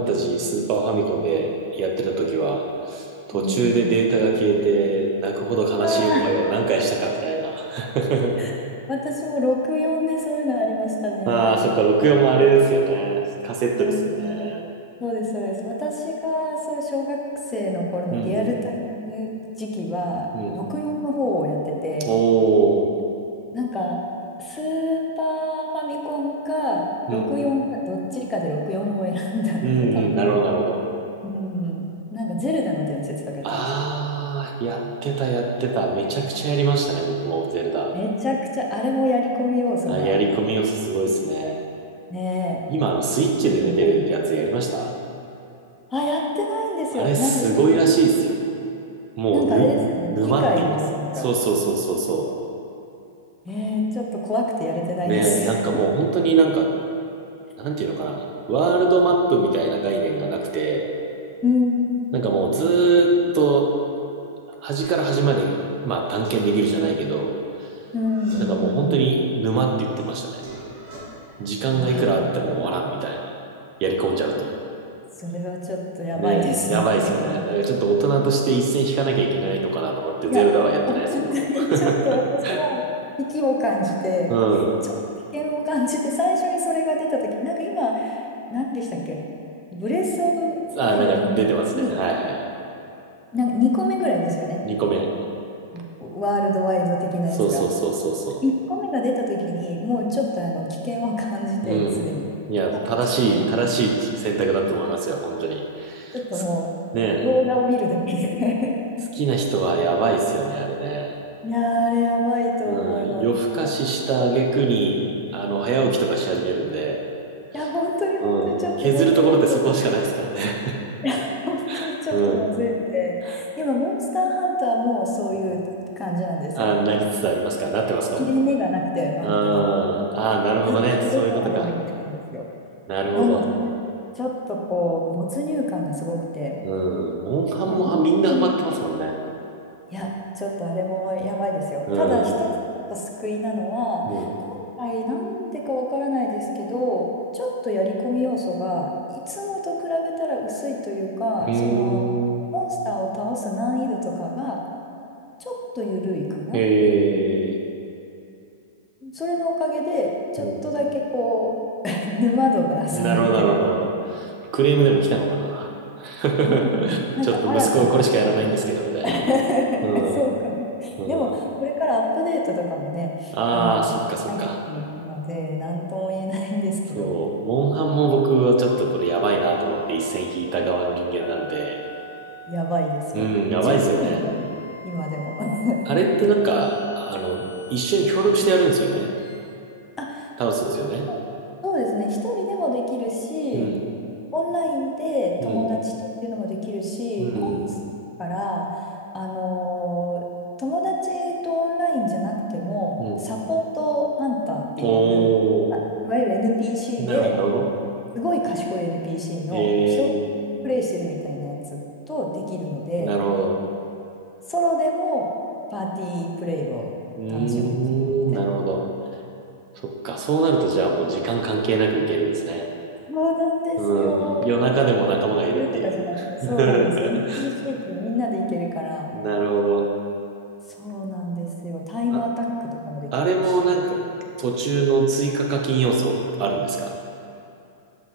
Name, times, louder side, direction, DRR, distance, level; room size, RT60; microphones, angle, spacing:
voice 1, 0.0-8.4 11.3-14.6 18.1-18.6 20.3-20.6 22.1-22.9 27.1-27.3 29.6-30.8 33.4-37.9 39.9-41.6 42.7-44.9 46.9-48.4 49.2-49.7 50.1-50.7 51.2-52.3 55.0-56.7 57.6-60.9 62.1-63.7 64.6-65.6 65.8-67.3 67.6-67.7 68.4-70.4 71.4-73.3 73.8-74.5 76.2-81.1 81.7-82.0 82.4-82.6 84.3-84.8 90.8-92.4 94.6-95.1 97.4-98.4 101.6-102.0 102.5-106.2 106.9-107.2 109.1-111.1 112.7-117.0 118.2-120.8 121.7-122.4 126.5-128.3 129.2-131.7 132.9-133.4 136.6-139.2 141.9-142.3 144.1-144.3 151.5-152.4 156.5-157.6 160.4-160.6 162.9-165.7 166.0-169.1 169.8-170.2 171.0-171.3 173.3-174.6 177.0-181.8 183.1-184.2 185.9-189.1 190.4-191.1 193.5-193.8 195.4-195.6 197.2-197.7 203.0-203.2 204.8-205.7 207.0-207.7 209.5-210.3 213.0-213.6 217.2-218.8 219.8-222.7 223.8-225.9 226.4-227.5 229.1-229.9 232.1-232.2 233.1-234.0 234.4-236.9, right 4 dB, 35° right, 1 dB, 0.5 m, -22 dB
voice 2, 3.3-3.9 5.8-6.3 8.4-8.5 8.9-11.7 13.8-14.4 15.0-17.2 17.5-18.8 19.0-19.3 19.6-22.2 23.5-24.0 24.4-30.2 31.2-31.8 32.1-33.6 37.9-40.2 42.1-42.6 43.5-44.0 45.9-47.5 49.3-51.3 53.4-55.9 61.4-62.0 67.9-69.0 71.7-72.0 72.4-72.5 75.2-77.3 80.3-80.5 80.9-82.8 83.2-84.3 84.8-84.9 85.3-88.2 88.5-89.2 89.7-91.3 91.7-92.0 93.3-94.6 95.7-97.6 98.4-102.2 103.3-103.7 106.1-106.7 107.2-108.8 111.4-113.2 113.6-113.7 114.2-114.3 117.5-119.7 121.0-125.6 126.0-126.7 128.2-129.6 130.6-132.5 133.1-133.5 134.2-136.6 137.7-138.5 139.9-142.3 142.9-147.1 147.3-152.0 152.5-154.6 155.4-156.6 159.0-161.5 161.8-163.5 166.4-168.5 169.0-173.9 174.3-177.2 182.5-183.3 183.6-184.5 184.8-185.9 190.0-190.3 190.6-191.2 191.6-193.7 194.3-195.9 196.2-197.5 198.2-198.7 199.1-200.2 200.6-205.3 206.0-207.3 208.1-209.7 210.0-210.1 210.6-211.8 212.1-213.1 214.5-215.3 215.7-216.9 217.3-217.8 218.1-218.5 223.1-224.5 225.5-229.1 230.8-232.5 232.8-233.2, left 1 dB, 10° left, -2 dB, 0.6 m, -25 dB
sound 1, 64.8-65.3 65.7-67.6 67.9-68.7 69.2-71.0, right 2 dB, 55° right, 1.5 m, -41 dB
sound 2, 178.7-180.4 181.2-183.1 183.8-185.7 186.5-188.3 189.2-189.4, left 2 dB, 55° left, 1.0 m, -40 dB
5.8 x 5.5 x 3.1 m, 2.7 s
supercardioid pair, 155°, 0 cm